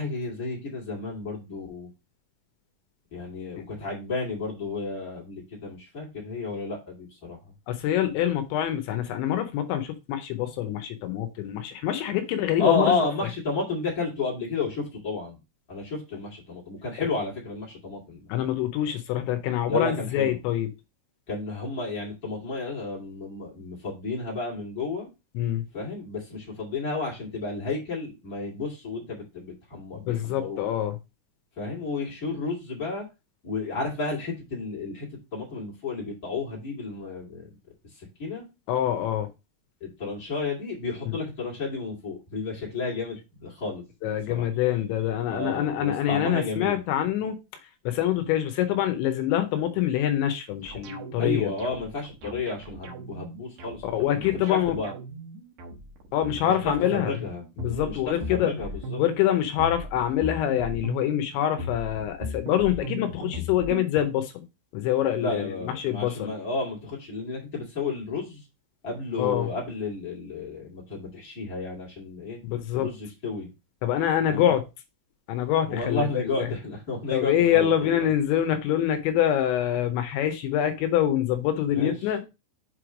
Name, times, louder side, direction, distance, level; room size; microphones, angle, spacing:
voice 1, 0.0-1.9 3.1-7.4 12.6-15.4 15.7-18.2 19.7-20.4 21.3-25.1 25.7-30.6 31.5-33.0 33.4-35.1 35.3-37.6 37.9-38.4 39.8-43.8 44.3-44.4 45.3-46.8 51.2-54.9 56.6-58.0 58.3-59.0 65.1-68.4 68.8-72.4 72.7-73.5 74.3-74.5 75.7-78.1 81.7-82.1, left 3 dB, 40° left, 1.2 m, -32 dB
voice 2, 7.7-13.1 18.3-20.7 25.3-25.6 29.9-31.0 38.7-39.3 41.1-41.2 44.0-47.4 47.9-51.5 53.8-54.8 56.1-57.1 57.6-58.5 59.0-64.4 64.7-66.3 69.2-69.5 72.4-72.9 73.8-74.7 75.3-76.5 77.1-82.2, left 11 dB, 80° left, 2.8 m, -25 dB
sound 1, 50.6-64.0, equal, 75° right, 2.0 m, -38 dB
7.8 x 3.2 x 4.9 m
omnidirectional pair, 5.8 m